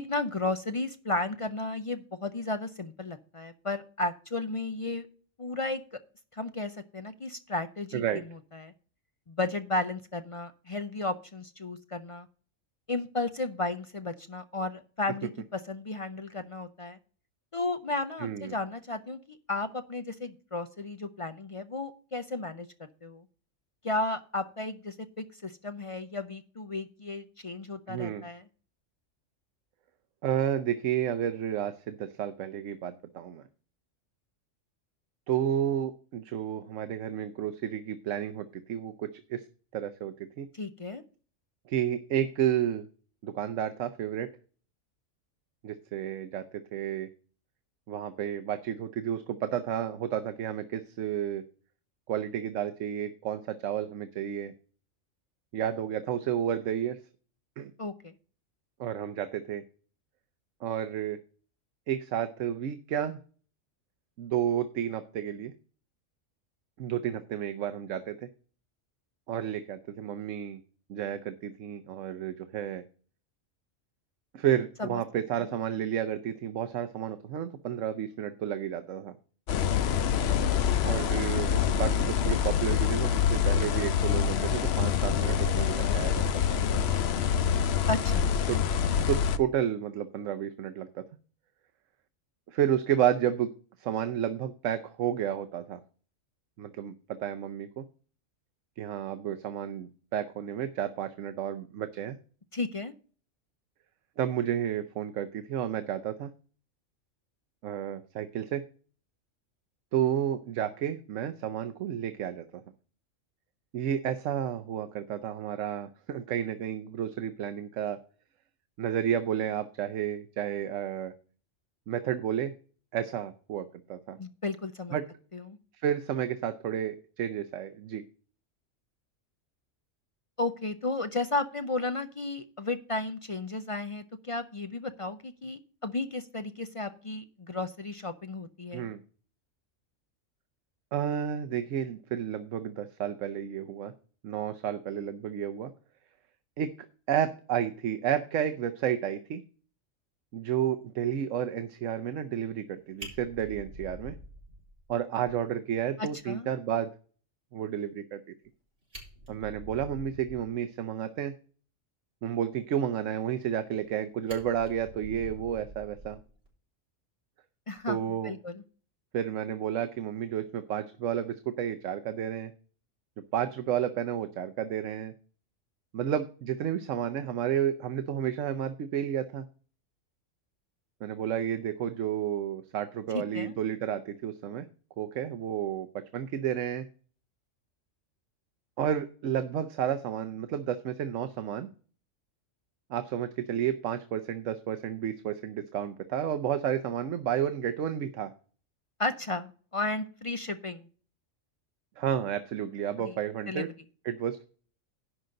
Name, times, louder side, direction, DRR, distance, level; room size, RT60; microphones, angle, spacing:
voice 1, 0.0-5.1 5.4-5.8 6.3-8.0 8.3-8.7 9.3-12.3 12.9-17.0 17.5-22.7 23.0-23.2 23.8-28.4 40.5-41.0 57.8-58.1 74.8-75.0 75.4-75.6 87.9-88.3 102.5-102.9 124.2-125.0 125.3-125.6 130.4-138.9 156.0-156.5 167.7-168.6 183.1-183.5 199.0-200.9 203.0-203.2 203.5-203.7, left 2 dB, 45° left, 9 dB, 0.4 m, -34 dB
voice 2, 7.9-8.2 18.2-18.6 27.9-28.3 30.2-33.4 35.3-39.4 39.7-40.5 41.7-42.9 43.2-44.3 45.6-46.4 46.7-47.1 47.9-51.4 52.1-54.5 55.5-57.0 57.6-57.7 58.8-59.6 60.6-61.2 61.9-63.2 64.2-65.5 66.8-68.3 69.3-70.6 70.9-72.8 74.3-79.2 80.8-86.4 88.5-88.6 89.1-91.0 92.5-93.5 93.8-95.8 96.6-96.9 97.2-97.8 98.8-102.2 104.2-106.3 107.6-108.6 109.9-112.6 113.7-118.0 118.8-121.1 121.9-122.5 122.9-124.2 124.9-125.1 125.8-128.0 138.7-139.0 140.9-143.9 144.2-145.7 146.6-146.7 147.1-149.4 150.3-154.1 154.9-156.9 157.5-158.2 159.3-161.3 162.2-166.2 167.9-168.3 169.1-172.5 173.3-175.1 175.9-179.4 181.0-184.7 185.0-186.9 188.8-191.7 192.9-198.3 202.0-203.7 204.0-204.4, right 10 dB, 80° right, 8 dB, 1.1 m, -31 dB
sound 1, 79.5-89.4, left 8 dB, 60° left, 0.8 m, -26 dB
Fire, 152.5-152.7 153.0-154.9 155.3-155.4 155.7-155.8 156.2-156.3 158.4-158.5 158.8-160.6 163.4-163.9 164.3-166.5 167.8-168.0, right 1 dB, 55° right, 4.2 m, -46 dB
11.0 x 3.9 x 7.6 m, 0.40 s
omnidirectional pair, 1.3 m